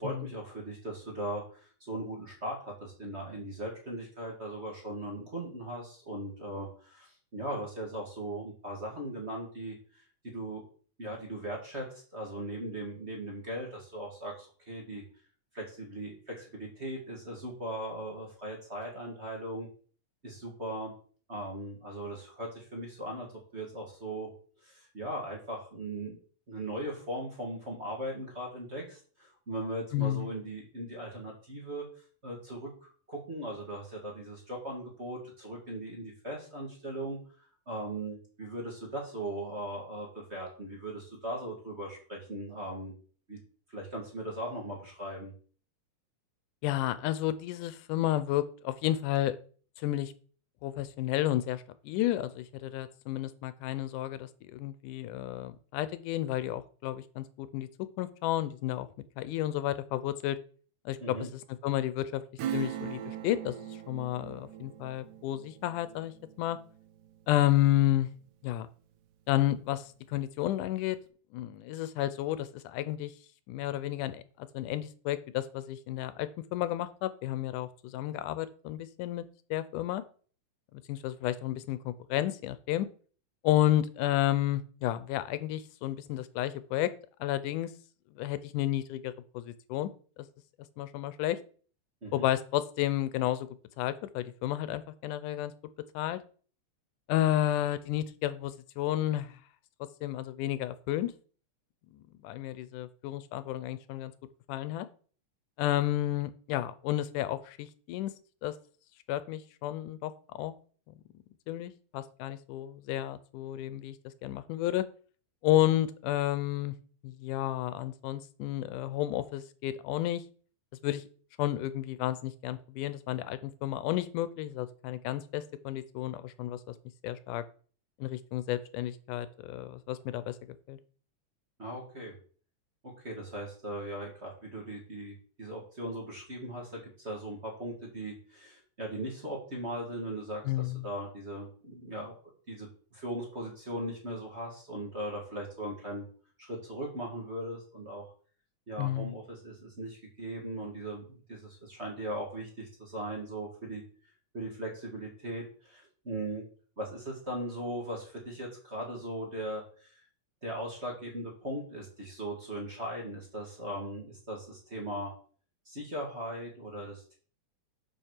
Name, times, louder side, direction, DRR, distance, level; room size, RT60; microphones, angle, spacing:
voice 1, 0.0-10.6 11.0-11.9 12.1-15.0 15.5-19.7 20.2-20.9 21.3-23.3 23.5-24.3 24.6-26.2 26.5-31.8 32.2-37.2 37.7-43.0 43.3-43.4 43.7-45.3 61.0-61.3 92.0-92.3 131.6-132.2 132.8-142.1 142.5-146.1 146.4-148.0 148.7-153.8 154.3-156.4 156.8-160.0 160.4-165.1 165.7-167.1, right 1 dB, 25° right, -1 dB, 2.0 m, -39 dB
voice 2, 29.9-30.3 46.6-49.4 49.8-50.1 50.6-57.7 58.0-58.9 59.2-60.4 60.9-62.2 62.5-63.6 63.9-66.6 67.3-68.1 68.4-68.7 69.3-71.0 71.3-73.1 73.5-74.2 74.5-79.3 79.5-80.0 80.9-82.9 83.4-86.9 87.2-87.7 88.2-89.9 90.8-91.4 92.1-93.5 93.8-95.5 95.9-96.2 97.1-99.4 100.0-101.1 101.9-104.1 104.5-104.9 105.6-108.1 108.4-108.5 109.1-110.5 111.5-114.0 114.2-114.8 115.4-116.8 117.0-120.2 120.8-121.0 121.4-126.6 127.0-127.4 128.0-130.4 130.7-130.8 140.5-140.9 148.8-149.2, left 14 dB, 90° left, 14 dB, 2.2 m, -31 dB
Acoustic guitar / Strum, 62.4-68.6 69.0-69.1, right 10 dB, 80° right, 2.3 m, -41 dB
7.4 x 5.2 x 6.5 m, 0.43 s
omnidirectional pair, 3.5 m